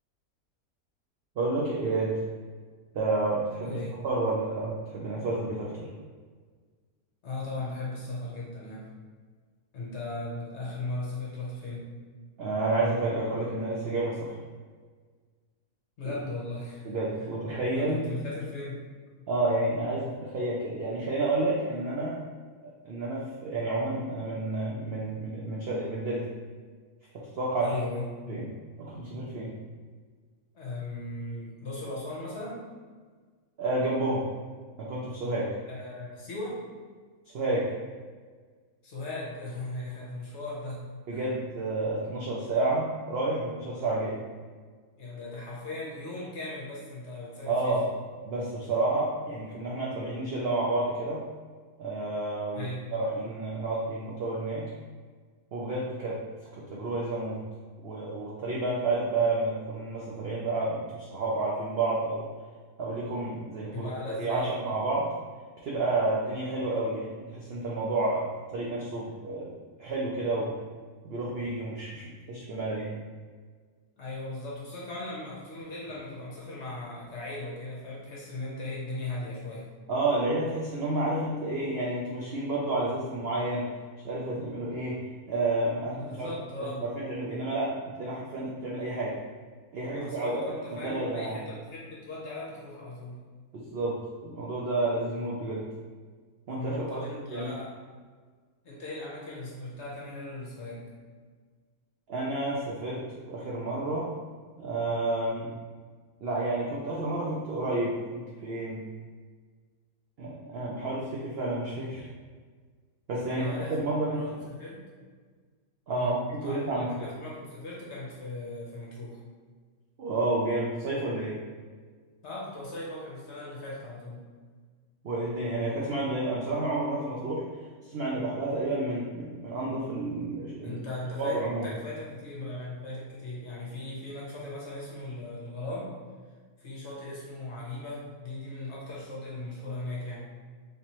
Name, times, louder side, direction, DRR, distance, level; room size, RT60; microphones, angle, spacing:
voice 1, 1.4-2.2 2.9-3.8 4.0-5.9 12.4-14.4 16.0-16.1 16.9-18.0 19.3-22.2 22.8-26.2 27.3-27.7 28.3-28.5 28.9-29.5 33.6-34.3 34.8-35.6 37.3-37.7 41.1-44.2 47.5-47.9 48.2-51.2 51.8-54.7 55.5-56.2 56.5-57.4 57.8-62.3 62.8-63.9 64.2-65.1 65.6-70.5 71.0-73.0 79.9-83.7 84.0-85.0 85.3-86.3 86.8-89.1 89.7-90.4 90.8-91.4 93.5-95.6 96.5-97.0 97.3-97.5 102.1-103.0 103.3-104.1 104.6-105.5 106.2-108.8 110.2-112.1 113.1-113.4 113.7-114.2 115.9-116.9 120.0-121.4 125.0-127.4 127.9-130.8 131.2-131.7, right 2 dB, 70° right, -5 dB, 0.6 m, -30 dB
voice 2, 3.6-3.9 7.2-8.9 9.7-11.9 16.0-17.0 17.7-18.8 27.6-28.1 30.5-32.6 35.7-36.6 38.8-40.8 41.1-41.2 45.0-47.8 52.5-52.8 63.6-64.5 74.0-79.7 85.9-86.8 89.9-93.2 96.6-97.7 98.6-100.9 113.3-114.8 115.9-116.2 116.4-119.2 122.2-124.2 130.6-136.0 136.6-140.3, left 2 dB, 55° left, -5 dB, 1.0 m, -38 dB
3.3 x 2.9 x 2.9 m, 1.5 s
omnidirectional pair, 1.6 m